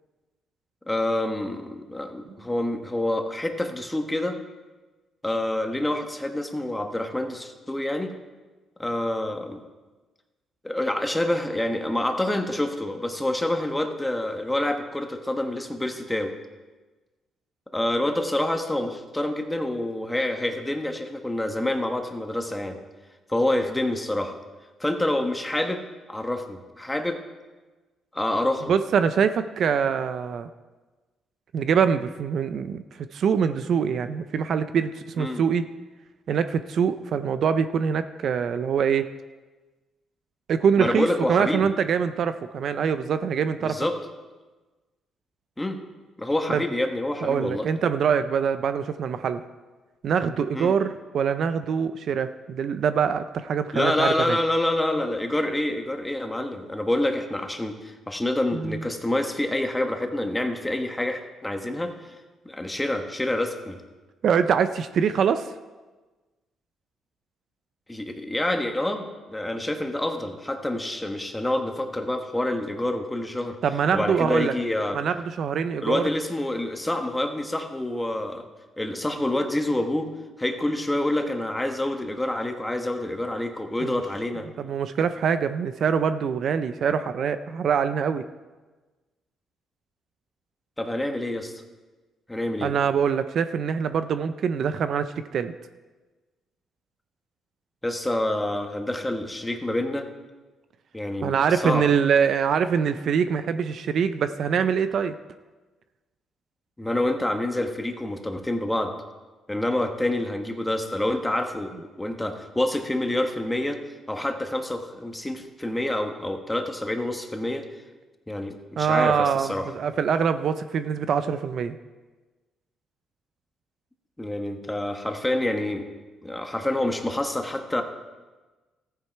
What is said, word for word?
آمم، أ هو م هو حتّة في دسوق كده. آآ، لينا واحد صاحبنا اسمه عبد الرحمن دسوقي يعني. آآ، ع شبه يعني ما أعتقد أنت شُفته، بس هو شبه الواد اللي هو لاعب كرة القدم اللي اسمه بيرسي تاو. آآ، الواد ده بصراحة يا اسطى هو محترم جدًا وهي هيخدمني عشان إحنا كنا زمان مع بعض في المدرسة يعني، فهو هيخدمني الصراحة. فأنت لو مش حابب عرّفني، حابب أ أروح له. بص انا شايفك آه، نجيبها من من- في تسوق من دسوقي، يعني في محل كبير اسمه إمم. دسوقي هناك في تسوق، فالموضوع بيكون هناك آه، اللي هو ايه، يكون ما أنا باقول لك رخيص، هو وكمان عشان انت حبيبي. جاي من طرفه كمان. ايوه بالظبط انا جاي من طرفك. بالضبط. إمم. ما هو حبيبي طيب يا ابني، هو حبيبي هقول لك، انت والله. من رايك بقى بعد ما شفنا المحل، ناخده إمم. ايجار ولا ناخده شراء؟ ده, ده بقى اكتر حاجه لا، مخليني لا، عارف لا، لا، لا، اناقش. لا، لا، لا، لا، إيجار إيه، إيجار إيه يا معلم؟ أنا باقول لك إحنا عشان عشان نقدر نcustomize فيه أي حاجة براحتنا، نعمل فيه أي حاجة إحنا عايزينها، يعني شِرا، شِرا رسمي. يعني انت عايز تشتريه خلاص؟ ي يعني آه، أنا شايف إن ده أفضل، حتى مش مش هنقعد نفكّر بقى في حوار الإيجار وكل شهر، طب ما ناخده، وبعد كده هقول لك، ييجي ما ناخده شهرين الواد اللي ايجار. اسمه ال صاح ما هو يا ابني صاحبه ال صاحبه الواد زيزو وأبوه هييجي كل شوية يقول لك أنا عايز أزوّد الإيجار عليكم، عايز أزوّد الإيجار عليكم ويضغط مش علينا. طب ما المشكله في حاجه، ان سعره برضو غالي، سعره حراق حراق علينا قوي. طب هنعمل إيه يا اسطى؟ هنعمل انا إيه؟ بقول لك شايف ان احنا برضو ممكن ندخل معانا شريك تالت. لسه هتدخل شريك ما بيننا، انا يعني عارف ان ال... صعب. عارف ان الفريق ما يحبش الشريك، بس هنعمل ايه طيب؟ ما انا وانت عاملين زي الفريق ومرتبطين ببعض، انما التاني اللي هنجيبه ده اسطى لو انت عارفه وانت واثق فيه مليار في المية او حتى خمسة وخمسين في المية او او تلاتة وسبعين ونص في المية، يعني مش عارف يا اسطى اه الصراحة. في الاغلب واثق فيه بنسبه عشرة في المية. يعني انت حرفيا يعني حرفيا هو مش محصل حتى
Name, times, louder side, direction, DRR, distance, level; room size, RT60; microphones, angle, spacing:
voice 1, 0.9-4.4 5.2-8.1 8.8-9.6 10.6-16.3 17.7-22.8 23.3-24.3 24.8-25.8 26.1-27.2 28.1-28.8 35.2-35.4 40.8-41.7 43.6-44.0 45.6-45.8 46.2-47.7 50.5-50.7 53.7-61.9 62.4-63.8 67.9-73.6 73.9-75.0 75.8-78.4 78.8-80.1 80.4-84.5 90.8-91.6 92.3-92.7 97.8-100.1 100.9-101.8 106.8-109.0 109.5-113.8 114.1-117.6 118.3-119.7 124.2-125.9 126.2-127.8, left 1 dB, 10° left, 5 dB, 1.3 m, -27 dB
voice 2, 28.7-30.5 31.5-32.8 33.1-35.7 36.3-39.1 40.5-43.8 46.5-46.6 47.2-49.4 50.0-54.4 58.5-58.8 64.2-65.5 73.6-74.5 74.9-76.0 83.8-84.0 84.6-88.2 92.6-95.5 101.2-105.2 118.8-121.7, right 7 dB, 60° right, 11 dB, 0.5 m, -24 dB
14.5 x 9.1 x 4.6 m, 1.2 s
cardioid pair, 100°, 0 cm